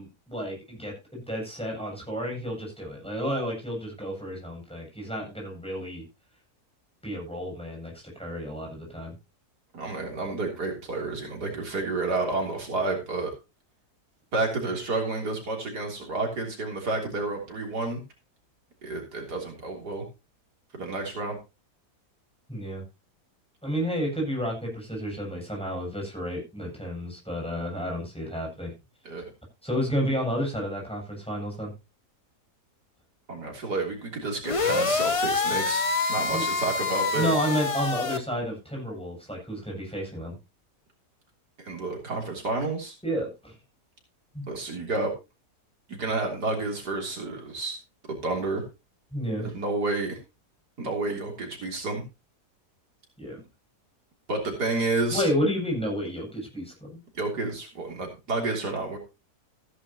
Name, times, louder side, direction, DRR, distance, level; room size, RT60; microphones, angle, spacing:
voice 1, 0.0-6.0 7.0-9.1 22.5-22.8 23.6-28.7 29.6-31.7 36.3-36.4 37.1-40.3 43.0-43.5 44.3-44.4 49.1-49.5 53.2-53.4 55.1-56.9, equal, 5° left, -2 dB, 7.8 m, -31 dB
voice 2, 9.7-13.3 14.3-18.0 18.8-20.1 20.7-21.4 29.0-29.2 33.3-37.3 41.6-43.0 44.4-45.1 45.9-47.8 48.1-48.6 49.4-50.2 50.8-52.0 54.3-55.3 57.1-59.0, right 3 dB, 80° right, 1 dB, 3.9 m, -30 dB
sound 1, 34.4-38.2, left 4 dB, 25° left, 0.7 m, -26 dB
15.0 x 11.0 x 2.9 m, 0.26 s
omnidirectional pair, 1.7 m